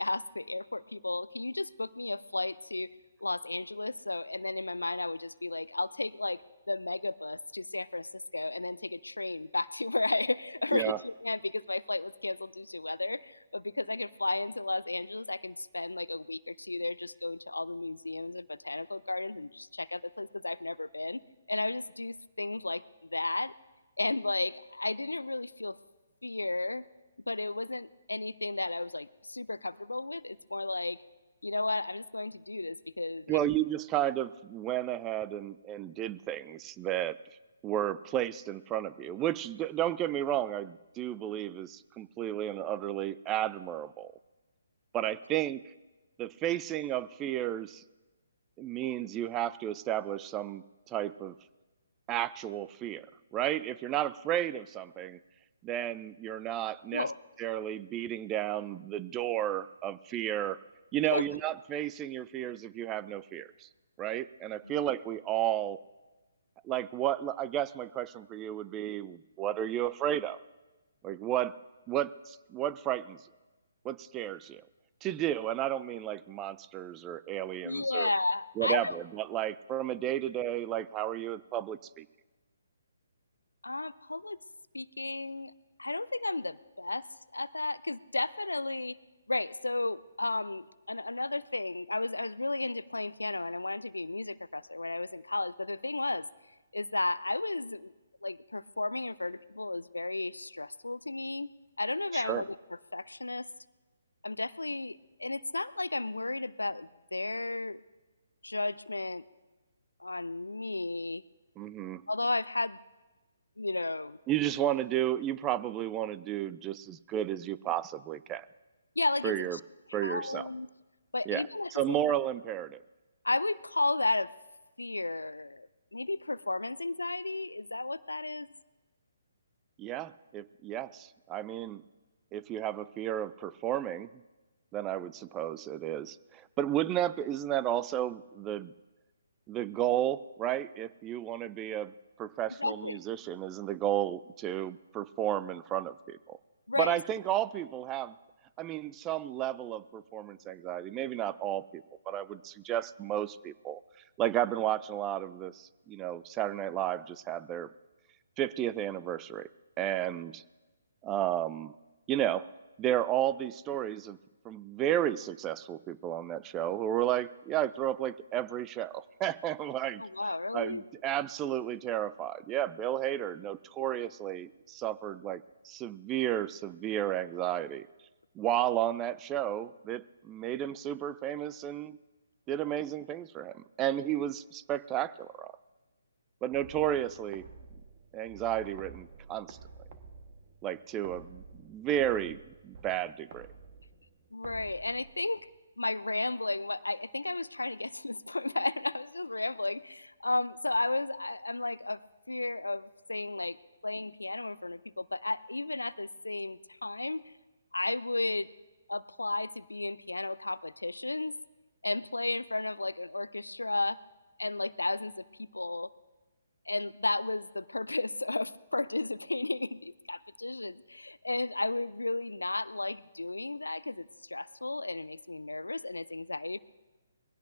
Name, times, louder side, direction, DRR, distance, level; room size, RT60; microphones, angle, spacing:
voice 1, 0.0-2.9 3.2-6.4 6.7-21.2 21.5-22.8 23.1-23.5 24.0-25.8 26.2-26.9 27.3-31.0 31.4-33.4 56.9-57.1 61.1-61.2 64.6-64.7 77.6-79.0 83.6-84.4 84.7-85.5 85.8-87.0 87.3-89.0 89.3-96.3 96.7-97.9 98.2-101.5 101.8-102.6 102.9-103.5 104.2-107.8 108.4-109.2 110.0-111.2 112.1-112.8 113.6-114.2 119.0-119.6 120.0-120.7 121.1-122.0 123.2-124.3 124.8-128.5 142.5-143.0 146.7-147.0 170.0-170.8 194.3-195.5 195.8-202.0 202.3-203.6 203.8-207.3 207.7-208.5 208.9-211.4 211.8-214.0 214.4-215.9 216.7-226.6, left 2 dB, 85° left, 18 dB, 0.4 m, -33 dB
voice 2, 33.3-37.2 37.6-44.1 44.9-45.7 46.2-47.8 48.6-51.4 52.1-55.2 55.6-57.1 57.4-60.6 60.9-63.7 64.0-65.8 66.6-70.4 71.0-71.6 71.9-73.2 73.8-74.6 75.0-78.1 78.6-82.1 102.1-102.4 111.6-112.0 114.3-118.4 119.2-119.6 119.9-120.5 121.3-121.4 121.7-122.8 129.8-131.8 132.3-134.1 134.7-138.7 139.5-141.9 142.2-146.4 146.8-148.1 148.6-153.8 154.2-157.7 158.4-159.5 159.8-160.4 161.0-161.7 162.1-162.5 162.8-164.2 164.4-170.0 170.5-177.9 178.4-182.0 182.5-185.5 186.4-187.5 188.1-189.6 190.6-193.5, right 12 dB, 20° right, 16 dB, 0.3 m, -32 dB
sound 1, 186.5-195.6, right 4 dB, 35° right, 1.2 m, -51 dB
22.0 x 16.5 x 2.6 m, 1.2 s
figure-of-eight pair, 140°, 0 cm